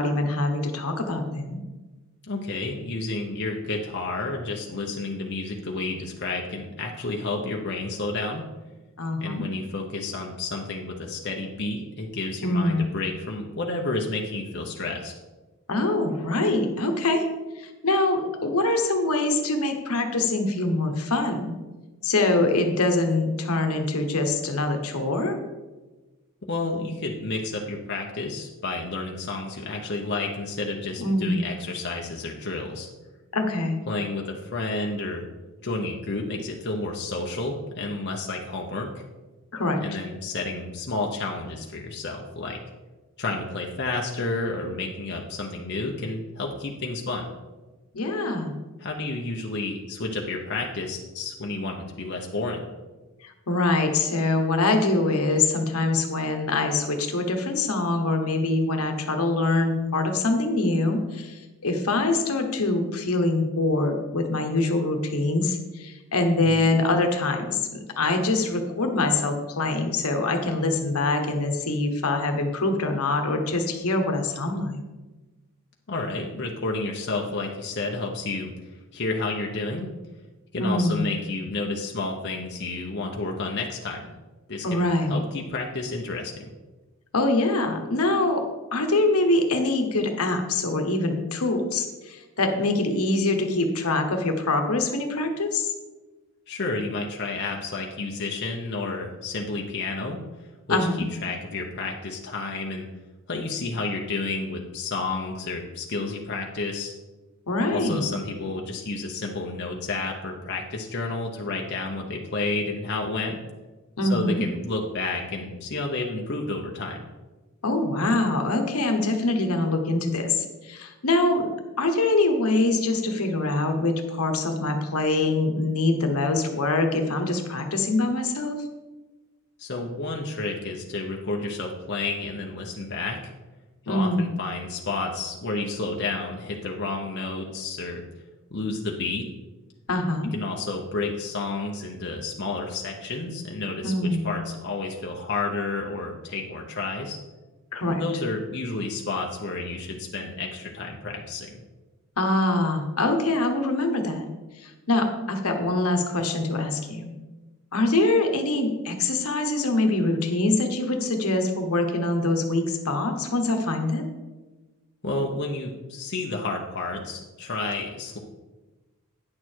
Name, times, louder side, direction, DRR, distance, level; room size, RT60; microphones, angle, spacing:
voice 1, 0.0-1.6 9.0-9.4 12.4-12.9 15.7-17.2 17.5-21.5 22.0-25.4 31.0-31.5 33.3-33.8 39.5-39.8 47.9-48.5 53.2-74.8 80.6-81.1 84.6-85.2 87.1-88.4 88.7-95.7 100.7-101.0 107.5-108.0 114.0-114.4 117.6-121.5 121.8-128.6 133.9-134.3 139.9-140.3 143.8-144.3 147.7-148.0 152.2-154.3 154.6-157.1 157.7-164.1, left 2 dB, 80° left, 5 dB, 1.2 m, -24 dB
voice 2, 2.3-8.4 9.2-15.1 26.4-32.9 33.9-35.3 35.6-39.1 39.8-42.6 43.2-47.3 48.8-52.6 66.4-66.7 75.9-78.5 78.9-79.9 80.5-84.1 84.5-86.4 96.5-100.2 100.7-100.8 101.2-102.9 103.3-106.9 107.7-113.4 114.1-117.0 129.6-133.2 133.9-138.0 138.5-139.3 140.3-147.2 147.8-151.5 165.0-168.2, left 3 dB, 50° left, 0 dB, 0.8 m, -30 dB
9.7 x 6.6 x 4.5 m, 1.2 s
head